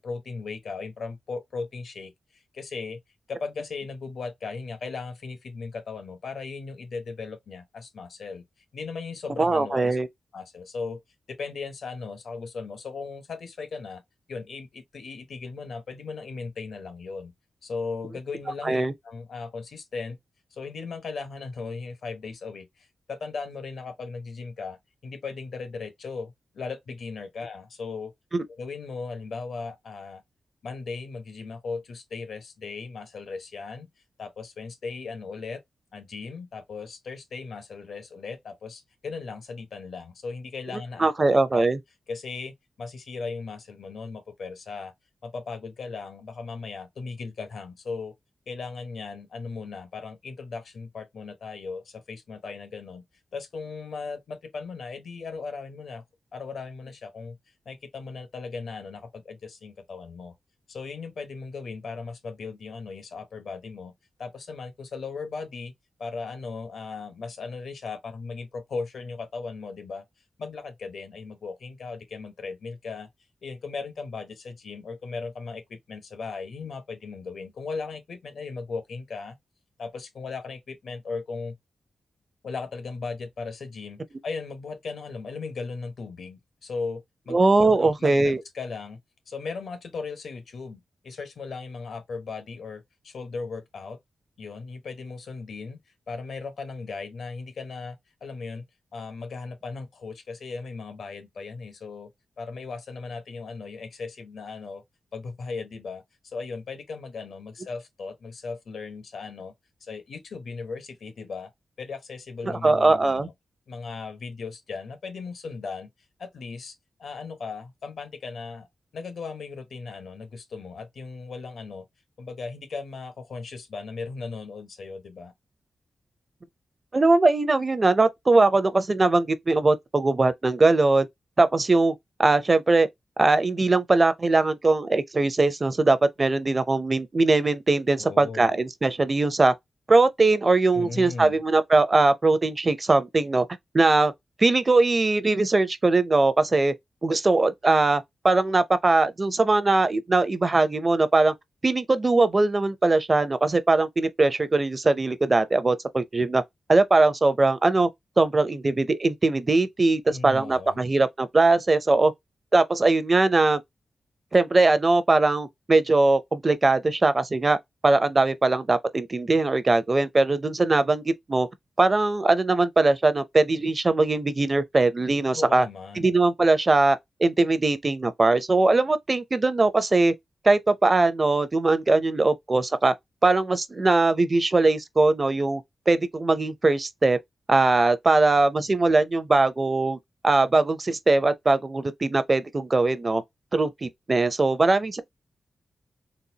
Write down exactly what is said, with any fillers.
protein whey ka, yung parang po protein shake. Kasi kapag kasi nagbubuhat ka, yun nga kailangan fini-feed mo yung katawan mo para yun yung ide-develop niya as muscle. Hindi naman yung sobrang Ah, ano, yung okey. sobrang muscle. So, depende yan sa ano, sa kagustuhan mo. So, kung satisfy ka na, yun i iti itigil mo na, puwede mo ng i-maintain na lang yun. So, Hmm, gagawin mo lang yun okey. ng, ah, consistent. So, hindi naman kailangan ano, yung five days a week. Tatandaan mo rin na kapag naggi-gym ka, hindi puwedeng dire-diretso, lalo't beginner ka. So, Hmm. gawin mo halimbawa, ah, Monday maggi-gym ako, Tuesday rest day, muscle rest 'yan. Tapos Wednesday ano ulit, ah, gym, tapos Thursday muscle rest ulit, tapos gano'n lang, salitan lang. So, hindi Hmm, kailangan na okey, araw-araw okey. kasi masisira yung muscle mo nun, mapupuwersa. Mapapagod ka lang, baka mamaya tumigil ka lang. So, kailangan niyan ano muna, parang introduction part muna tayo, sa phase muna tayo na gano'n. Ta's kung ma matripan mo na, eh, di araw-arawin mo na araw-arawin mo na siya kung nakikita mo na talaga na ano, nakapag-adjust yung katawan mo. So, yun yung puwede mong gawin para mas ma-build yung ano, yung sa upper body mo. Tapos naman kung sa lower body, para ano, ah, mas ano rin siya, parang maging proportion yung katawan mo, 'di ba? Maglakad ka din, ay mag-walking ka o di kaya mag-treadmill ka. Ayun, kung meron kang budget sa gym or kung meron kang mga equipment sa bahay, yun yung mga puwede mong gawin. Kung wala kang equipment, ayun mag-walking ka. Tapos kung wala ka ring equipment or kung wala ka talagang budget para sa gym, Mm. ayun magbuhat ka ng alam alam mo yung galon ng tubig. So, mag Oh, ano, okey. mag-balance ka lang. So, merong mga tutorial sa YouTube, i-search mo lang yung mga upper body or shoulder workout, yun, yung puwede mong sundin para mayroon ka ng guide na hindi ka na, alam mo yun, ah, maghahanap pa ng coach kasi yan may mga bayad pa yan, eh. So, para maiwasan naman natin yung ano, yung excessive na ano, pagbabayad, 'di ba? So ayun, puwede kang mag-ano, mag-self-taught, mag-self-learn sa ano, sa YouTube University, 'di ba? Very accessible Oo, naman yung oo. ano, mga videos diyan na puwede mong sundan. At least, ah, ano ka, kampante ka na nagagawa mo yung routine na ano, na gusto mo at yung walang ano, kumbaga hindi ka mako-conscious ba na merong nanonood sa'yo, 'di ba? Alam mo mainam yun, ah, natutuwa ako dun kasi nabanggit mo yung about pagbubuhat ng galon, tapos yung, ah, siyempre, ah, hindi lang pala kailangan kong exercise 'no, so dapat meron din akong main mine-maintain din sa Oo. pagkain, especially yung sa protein or yung sinasabi Mm. mo na pro ah, protein shake something 'no, na feeling ko ire-research ko rin 'no, kasi gusto ko, ah, parang napaka dun sa mga nai naibahagi mo 'no, parang feeling ko doable naman pala siya 'no, kasi parang pine-pressure ko rin yung sarili ko dati about sa pag-gym na hala parang sobrang ano, sobrang intimida intimidating ta's Hmm, parang oo. napakahirap ng process, oo. Tapos ayun nga na siyempre ano, parang medyo komplikado siya kasi nga parang ang dami palang dapat intindihin or gagawin. Pero dun sa nabanggit mo, parang ano naman pala siya 'no, puwede rin siyang maging beginner friendly 'no, Oo saka hindi naman. naman pala siya intimidating na part. So alam mo, thank you dun 'no, kasi kahit papaano gumaan-gaan yung loob ko saka parang mas navi-visualize ko 'no, yung puwede kong maging first step, ah, para masimulan yung bagong, ah, bagong sistema at bagong routine na puwede kong gawin 'no, through fitness. So maraming sa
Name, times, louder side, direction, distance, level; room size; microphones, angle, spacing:
voice 1, 0.0-3.0 3.3-8.4 8.7-10.0 10.3-11.0 11.3-14.0 14.3-17.3 17.6-20.2 20.5-24.8 25.0-28.1 28.5-30.2 30.6-33.9 34.2-35.6 35.9-41.7 42.1-44.9 45.2-48.1 48.5-53.0 53.3-56.0 56.3-57.4 57.6-60.3 60.7-63.9 64.2-65.7 66.0-70.0 70.4-73.1 73.4-79.4 79.8-81.6 82.4-87.4 87.8-89.0 89.3-94.0 94.4-95.8 96.1-98.0 98.2-98.6 98.9-102.1 102.4-104.8 105.1-109.5 109.8-111.5 111.8-113.3 113.7-115.9 116.2-118.7 118.9-121.8 122.2-125.3 138.0-138.5 140.7-141.4 160.1-160.8 175.3-176.1, left 4 dB, 80° left, 1.1 m, -37 dB
voice 2, 9.4-10.1 18.6-18.9 28.3-28.4 41.0-41.8 87.3-88.4 112.5-113.3 126.9-131.1 131.4-131.9 132.2-132.9 133.2-139.5 139.9-143.5 143.7-144.1 144.4-146.7 147.0-151.3 151.6-156.4 156.7-157.9 158.2-162.1 162.5-163.6 164.3-167.6 167.8-171.5 171.8-175.7 176.0-180.1 180.4-182.9 183.2-187.2 187.5-190.0 190.2-193.2 193.5-195.0, right 3 dB, 35° right, 0.5 m, -21 dB
4.0 x 2.3 x 2.8 m
wide cardioid pair, 90°, 0 cm